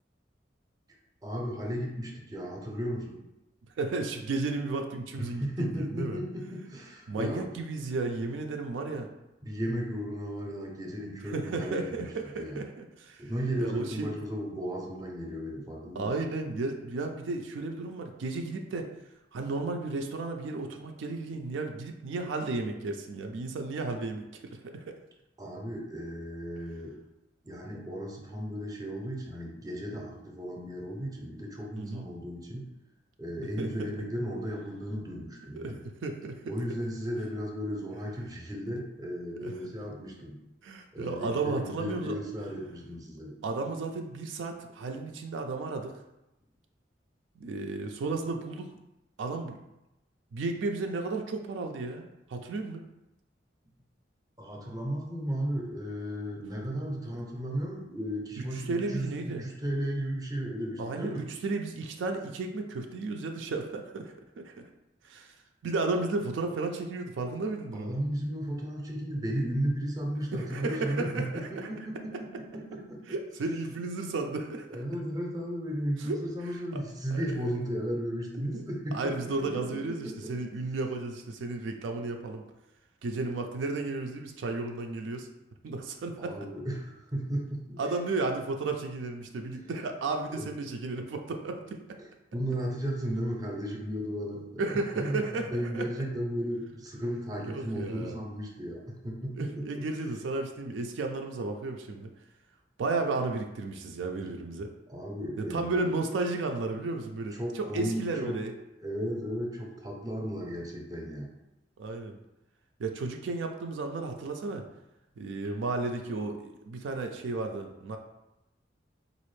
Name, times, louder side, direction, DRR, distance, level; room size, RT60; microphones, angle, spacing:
voice 1, 1.2-3.2 5.2-7.4 9.4-12.1 12.4-12.6 13.2-16.1 25.4-27.0 27.4-32.7 33.2-35.8 36.5-40.4 40.9-43.3 54.4-61.3 67.7-73.0 74.7-80.3 86.2-87.8 90.3-90.5 92.3-95.2 95.5-99.9 104.9-105.9 107.3-108.4 108.8-111.3, equal, 20° right, 0 dB, 0.6 m, -35 dB
voice 2, 3.8-6.2 7.1-9.1 11.2-13.3 13.6-14.2 15.9-18.9 19.3-25.0 31.8-32.1 33.6-33.9 35.5-36.4 39.3-39.7 40.6-42.2 43.4-46.0 47.4-48.7 49.2-49.6 50.3-52.8 58.4-59.4 60.8-64.7 65.0-65.3 65.6-68.0 70.3-71.7 73.1-74.8 76.0-76.2 76.7-76.8 77.1-77.5 78.5-82.4 83.0-85.3 85.6-86.4 87.8-92.0 94.6-95.9 97.4-98.2 99.4-102.1 102.8-104.7 105.4-108.5 111.8-112.2 112.8-114.7 115.2-118.0, right 3 dB, 75° right, 4 dB, 0.4 m, -33 dB
4.0 x 2.5 x 3.1 m, 0.93 s
head